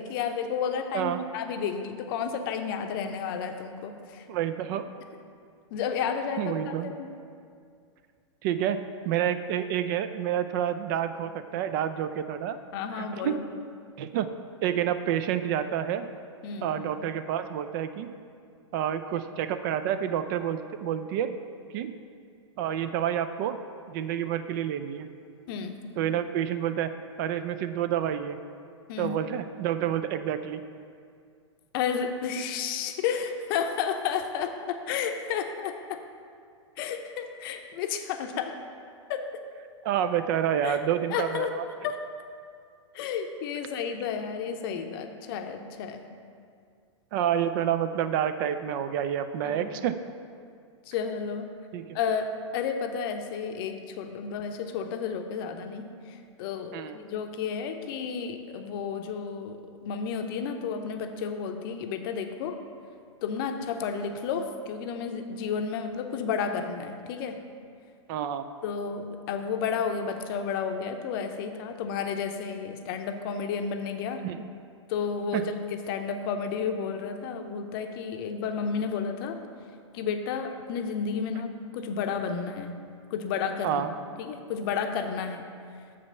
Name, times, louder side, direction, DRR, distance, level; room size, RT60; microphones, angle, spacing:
voice 1, 0.0-4.2 5.7-7.1 12.7-13.5 16.4-16.8 25.5-25.8 28.9-29.2 31.7-36.0 36.8-38.5 39.1-39.3 40.6-40.8 41.1-41.5 41.8-42.0 42.9-46.0 49.4-49.8 50.9-51.5 51.9-62.6 63.2-67.4 68.6-74.2 74.9-79.4 79.9-82.7 83.1-83.8 84.2-85.4, left 6 dB, 50° left, 6 dB, 0.7 m, -32 dB
voice 2, 4.3-4.8 6.4-6.9 8.4-8.8 9.0-12.6 12.9-13.3 14.0-14.3 14.6-16.1 16.6-18.1 18.7-21.3 21.7-21.9 22.6-23.6 23.9-25.1 26.0-26.9 27.2-28.4 29.0-30.6 39.8-41.6 47.1-50.0 51.7-52.0 56.7-57.0 68.1-68.5 74.2-74.4 75.3-75.4 83.6-83.9, right 10 dB, 45° right, 10 dB, 0.4 m, -28 dB
7.0 x 5.1 x 5.5 m, 2.3 s
hypercardioid pair, 115°, 16 cm